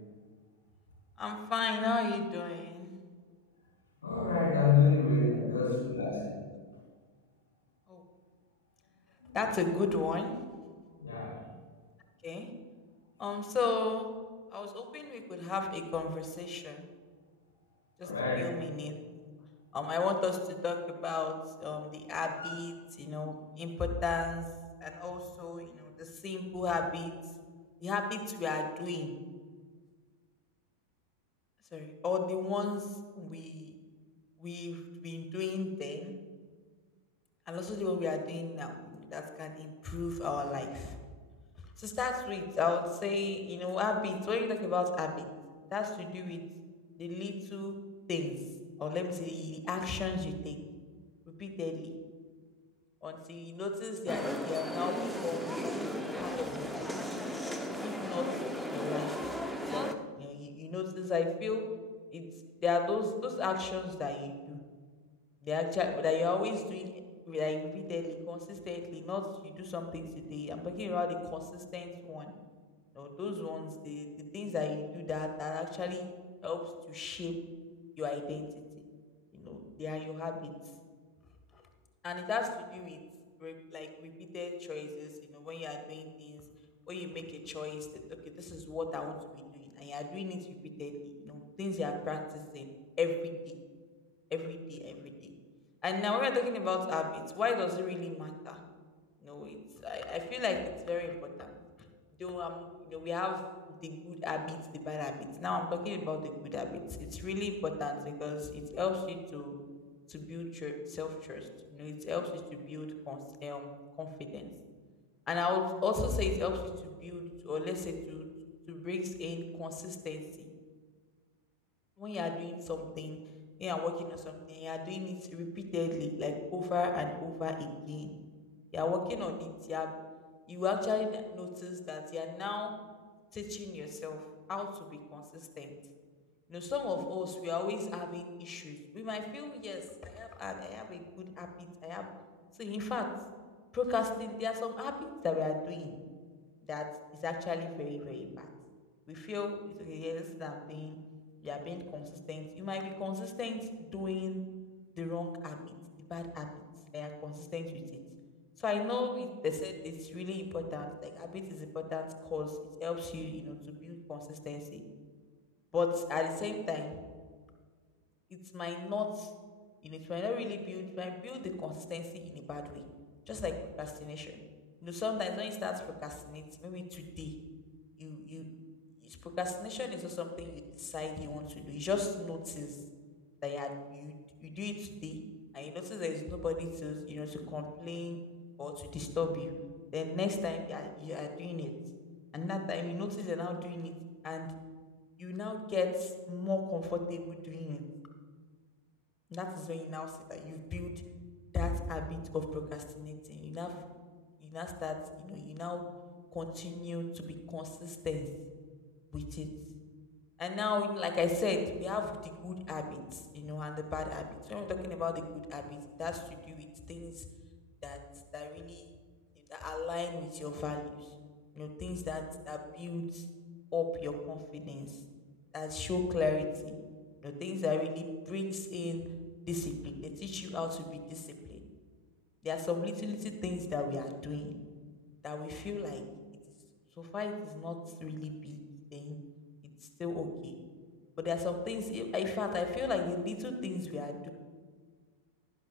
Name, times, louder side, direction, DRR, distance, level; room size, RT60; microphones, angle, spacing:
voice 1, 1.2-2.9 5.2-6.0 7.9-8.0 9.3-10.4 12.2-12.5 13.2-14.1 14.5-16.9 18.0-18.1 18.3-19.0 19.7-24.5 24.8-27.1 27.8-29.1 31.7-33.7 34.4-36.1 37.5-41.0 41.8-45.2 45.7-46.4 47.0-47.8 48.1-48.4 48.8-50.6 51.4-51.9 53.0-55.5 56.2-56.9 57.8-58.3 58.7-59.3 59.7-61.6 62.1-62.3 62.6-64.6 65.4-66.9 67.3-72.3 72.9-74.1 74.3-76.1 76.4-77.4 78.0-78.5 79.3-80.5 81.5-81.6 82.0-83.0 83.4-86.4 86.9-90.4 90.8-92.7 93.0-93.6 94.3-95.3 95.8-98.6 99.2-101.5 102.2-109.5 110.1-114.5 115.3-118.3 118.7-120.5 122.0-123.2 123.6-128.1 128.7-129.9 130.5-132.7 133.3-134.2 134.5-135.7 136.5-142.1 142.6-143.1 143.7-145.9 146.7-146.9 147.2-148.5 149.1-151.0 151.4-154.4 155.0-155.7 156.1-156.5 156.9-158.0 158.6-164.8 165.7-167.0 168.3-169.3 169.8-172.8 173.3-174.4 174.8-177.3 178.0-178.4 179.0-182.8 183.4-184.1 184.4-185.2 185.5-188.2 188.6-189.5 189.9-191.7 192.3-193.9 194.2-194.5 195.2-197.8 199.3-200.9 201.5-203.7 204.4-205.8 206.3-208.3 209.1-209.5 210.4-217.2 217.8-218.0 218.3-218.9 219.5-221.1 221.5-223.2 223.7-225.0 225.5-226.7 227.2-229.0 229.5-231.6 232.4-234.6 235.2-236.0 237.0-238.6 238.9-239.2 240.0-240.5 241.2-244.3, left 4 dB, 25° left, 5 dB, 1.7 m, -36 dB
voice 2, 4.0-6.3 9.2-9.3 11.0-11.3 18.0-18.5 22.4-22.5, left 5 dB, 70° left, -1 dB, 3.5 m, -28 dB
sound 1, 54.1-59.9, equal, ahead, 0.9 m, -36 dB
18.5 x 11.0 x 2.4 m, 1.5 s
figure-of-eight pair, 90°, 0 cm